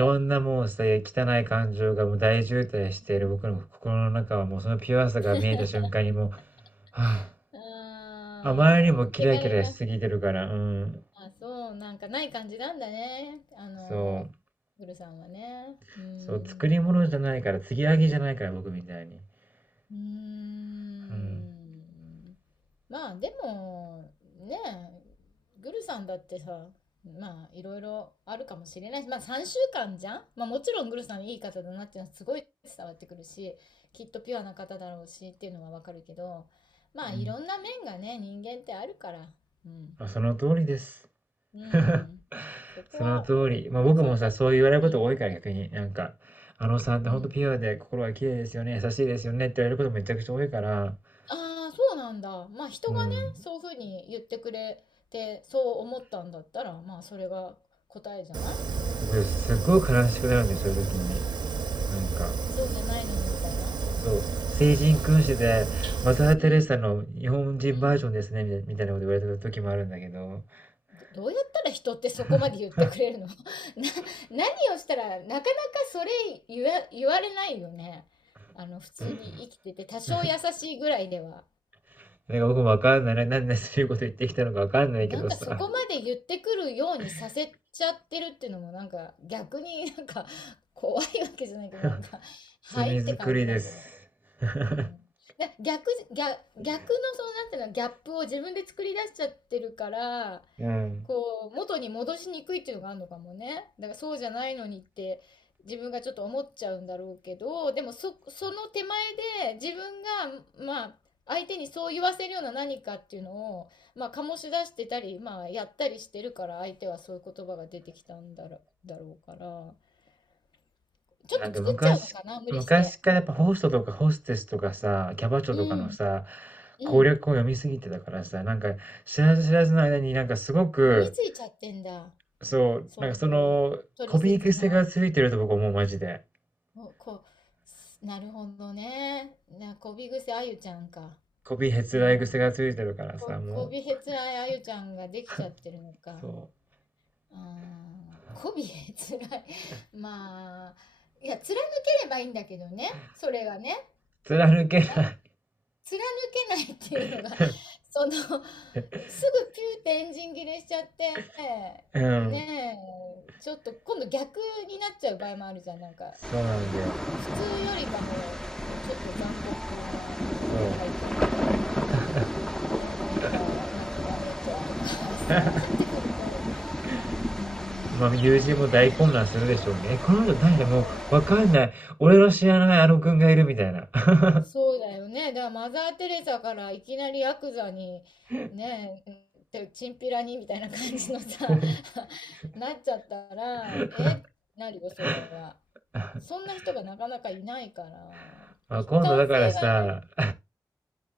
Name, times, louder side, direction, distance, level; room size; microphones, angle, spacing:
voice 1, 0.0-6.4 6.9-7.3 8.4-11.0 13.9-14.3 16.3-19.2 21.1-21.4 37.1-37.3 40.0-41.0 41.7-42.0 42.3-46.1 46.4-51.0 52.9-53.2 59.0-61.2 61.9-62.3 64.0-64.2 64.5-70.6 72.3-72.4 72.8-72.9 79.0-79.2 80.1-80.2 82.3-85.6 91.8-92.0 92.7-93.9 94.4-94.9 100.6-101.0 121.4-122.0 122.5-131.1 132.4-133.8 134.1-136.2 141.5-143.7 145.3-145.5 146.2-146.5 148.3-148.4 154.3-155.1 157.0-157.5 158.9-159.2 161.9-162.4 166.3-166.9 170.5-170.8 171.7-172.3 173.2-173.4 175.3-175.6 176.8-177.3 177.9-180.8 181.1-184.5 188.3-188.5 190.9-191.0 191.5-191.7 193.6-194.1 195.0-195.3 195.9-196.2 198.1-198.3 198.7-200.3, right 2 dB, 25° right, 0.6 m, -24 dB
voice 2, 5.2-5.9 7.0-7.3 7.5-9.7 11.2-14.3 14.8-16.7 19.9-22.4 22.9-25.0 25.6-26.7 27.0-33.7 33.9-36.4 36.9-39.3 39.6-40.0 41.5-42.2 42.8-44.3 44.8-45.2 47.0-47.4 51.3-54.8 55.1-57.6 57.9-58.6 62.5-63.8 66.4-66.6 67.7-68.0 70.9-78.0 78.5-81.4 85.0-93.9 94.7-95.0 95.4-100.4 101.1-111.0 111.3-119.7 121.3-122.9 125.5-126.0 126.8-127.1 130.9-132.1 133.0-133.6 134.0-134.8 136.8-137.2 137.8-141.2 141.9-142.5 143.2-146.3 147.3-153.9 154.9-155.0 155.9-161.8 162.2-166.2 166.5-166.9 167.2-171.5 172.8-173.0 173.3-177.0 177.4-178.7 180.3-181.2 184.5-188.2 188.5-189.2 189.5-194.2 194.6-195.5 196.2-199.9, left 4 dB, 75° left, 0.4 m, -34 dB
Fire, 58.3-66.3, right 4 dB, 70° right, 0.4 m, -30 dB
sound 1, 166.2-181.6, equal, 5° left, 0.3 m, -32 dB
11.0 x 4.3 x 2.3 m
wide cardioid pair, 95°, 8 cm